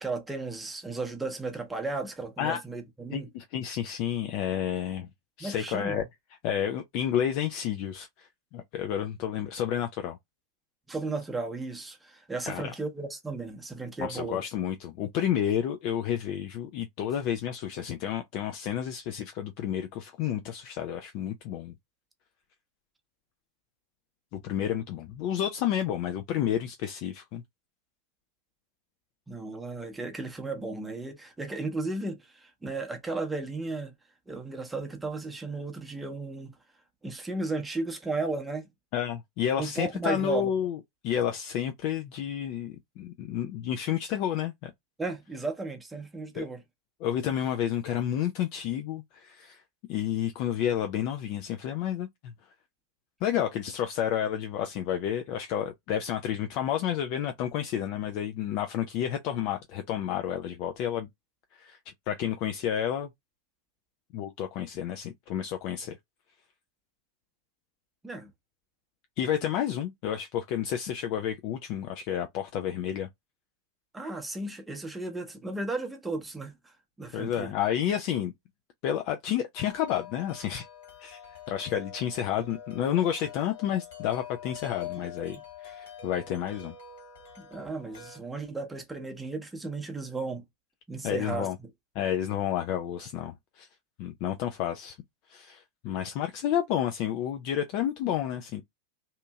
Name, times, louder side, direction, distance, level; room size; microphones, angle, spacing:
voice 1, 0.0-3.3 5.4-6.0 10.9-14.4 29.3-33.9 34.3-36.6 37.0-38.7 39.6-40.5 45.0-46.6 68.0-68.3 73.9-76.7 77.0-77.5 85.3-85.4 87.4-90.4 90.9-91.5, right 3 dB, 10° right, 0.7 m, -34 dB
voice 2, 3.1-5.1 5.4-6.0 6.4-10.2 12.5-12.7 14.0-21.8 24.3-27.4 38.9-40.8 41.0-44.7 46.3-46.4 47.0-49.6 49.9-52.3 53.2-61.1 61.5-63.1 64.1-66.0 69.2-73.1 77.1-78.3 78.8-80.7 81.0-86.7 91.0-91.6 92.0-93.7 94.0-95.0 95.3-98.6, left 10 dB, 45° left, 0.3 m, -30 dB
Wind chime, 79.5-88.2, left 9 dB, 60° left, 1.7 m, -44 dB
2.8 x 2.6 x 2.2 m
figure-of-eight pair, 90°, 0 cm